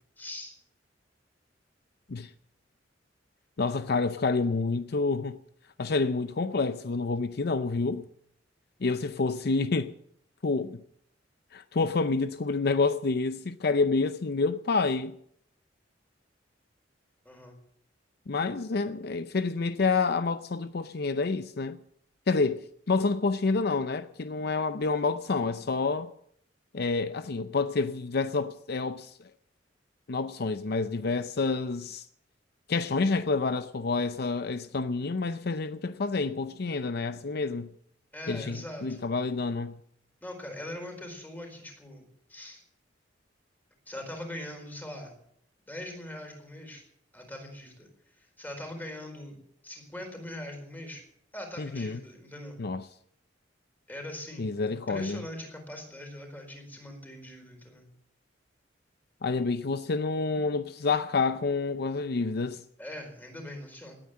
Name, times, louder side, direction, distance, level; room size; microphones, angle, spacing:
voice 1, 0.2-0.5 17.2-17.6 38.1-39.0 40.2-42.6 43.9-45.1 45.7-46.8 47.1-47.9 48.2-49.4 49.6-51.0 51.3-52.6 53.9-57.9 62.8-64.0, left 1 dB, 10° left, 4.4 m, -42 dB
voice 2, 3.6-5.4 5.8-8.0 8.8-9.9 10.4-10.8 11.5-15.2 18.3-21.8 22.3-26.1 26.7-29.1 30.1-32.0 32.7-37.7 38.3-39.8 51.6-52.0 52.6-52.8 54.4-55.2 59.2-62.6, left 4 dB, 60° left, 0.6 m, -28 dB
18.0 x 9.4 x 7.5 m
head